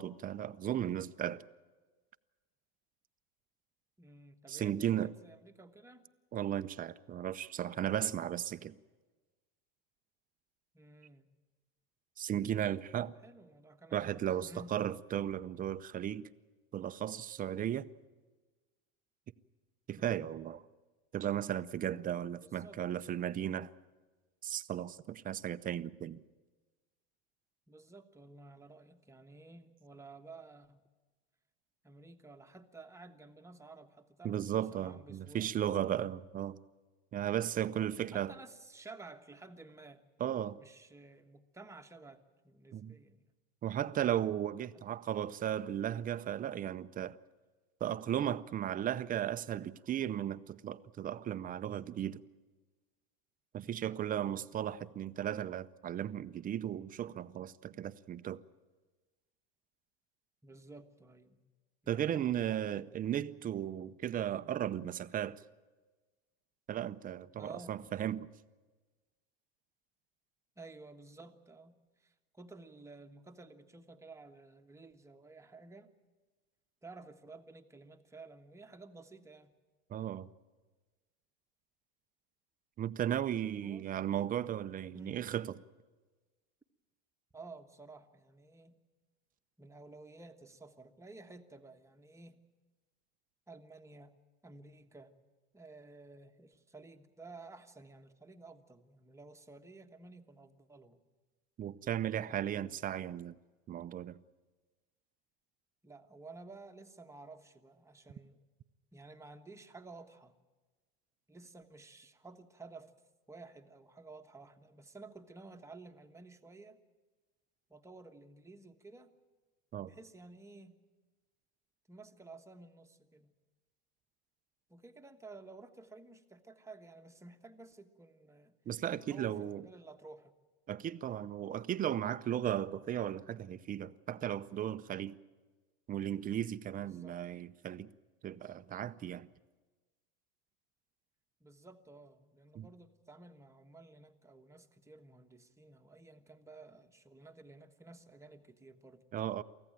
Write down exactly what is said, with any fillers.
وبتاع، لا أظن الناس بتقدم. مم. طب هي في سنجين. بلاد زي امريكا وكده؟ والله مش عارف، ما اعرفش بصراحة، أنا بسمع بس كده. مم. سنجين طب الحق. حلو، الموضوع كان الواحد لو مم. استقر في دولة من دول الخليج، بالأخص السعودية، كفاية والله. تبقى مثلا في جدة ولا في مكة ولا بالظبط. في المدينة، بس خلاص أنت مش عايز حاجة تاني من الدنيا. بالظبط والله على رأيك، يعني ايه ولا بقى امريكا ولا حتى قاعد جنب ناس عرب حتى تعرف بالظبط، تتواصل معاهم اه مفيش بسهولة. لغة بقى، اه يعني بس كل حتى الفكرة. ناس شبهك لحد ما، اه. مش مجتمع شبهك نسبيا يعني. وحتى لو واجهت عقبة بسبب اللهجة، فلا يعني انت تأقلمك مع اللهجة أسهل بكتير من إنك تطلق تتأقلم مع لغة جديدة. مفيش، هي كلها مصطلح اتنين تلاتة اللي هتتعلمهم جديد وشكرا، خلاص انت كده فهمته. بالظبط ايوه. ده غير إن النت وكده قرب المسافات، فلا انت طبعا أصلا اه فاهمهم. ايوه بالظبط اه. كتر المقاطع اللي بتشوفها كده على ريلز او اي حاجة، تعرف الفروقات بين الكلمات فعلا، وهي حاجات بسيطة يعني. اه. انت ناوي على وبس. الموضوع ده ولا ايه؟ يعني ايه خطط؟ اه بصراحة يعني ايه، من أولويات السفر لأي حتة بقى يعني ايه، ألمانيا، أمريكا، آه الخليج ده أحسن، يعني الخليج أفضل، يعني لو السعودية كمان يكون أفضلهم. وبتعمل ايه حاليا سعيا للموضوع ده؟ لا وأنا بقى لسه ما أعرفش بقى، عشان يعني ما عنديش حاجة واضحة، لسه مش حاطط هدف واحد أو حاجة واضحة واحدة، بس أنا كنت ناوي أتعلم ألماني شوية وأطور الإنجليزي وكده، اه. بحيث يعني إيه تمسك العصاية من النص كده. وكده كده انت لو رحت الخليج مش هتحتاج حاجة يعني، بس محتاج بس تكون بس لا اكيد قوي في لو، المجال اللي هتروحه. اكيد طبعا، واكيد لو معاك لغة اضافية ولا حاجة هيفيدك حتى لو في دول الخليج. والانجليزي كمان بالظبط. ما يخليك تبقى تعدي يعني. بالظبط اه، لان برضه بتتعامل مع عمال هناك او ناس كتير مهندسين او ايا كان بقى الشغلانات اللي هناك، في ناس اجانب كتير برضه. اه. اه.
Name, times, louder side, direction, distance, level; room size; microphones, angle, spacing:
voice 1, 0.0-1.4 4.5-5.1 6.3-8.7 12.2-13.1 13.9-16.3 16.7-17.9 19.9-20.6 21.1-23.7 24.4-26.2 34.2-36.6 37.1-38.3 40.2-40.6 42.7-42.9 43.6-47.2 47.8-52.2 53.5-58.4 61.9-65.4 66.7-68.3 79.9-80.3 82.8-85.5 101.6-103.4 103.7-104.2 119.7-119.9 128.7-129.6 130.7-135.2 135.9-137.9 138.2-139.3 142.5-142.7 149.1-149.4, right 10 dB, 30° right, 0.7 m, -35 dB
voice 2, 4.0-6.1 10.7-11.3 13.0-14.8 20.0-20.4 22.4-23.1 27.7-30.8 31.8-35.9 38.1-40.0 40.6-43.3 44.7-45.0 53.6-54.5 60.4-61.4 61.8-62.7 67.4-67.9 70.6-75.9 76.8-79.5 83.6-83.9 84.9-85.3 87.3-88.8 89.6-92.4 93.5-95.2 95.5-101.0 102.1-102.7 105.8-108.4 108.9-110.3 111.3-112.9 113.3-116.8 117.7-119.1 119.8-120.8 121.9-123.3 124.7-128.6 129.1-130.3 136.8-137.2 141.4-149.1, right 3 dB, 10° right, 1.3 m, -54 dB
24.0 x 15.5 x 9.0 m
supercardioid pair, 110°, 30 cm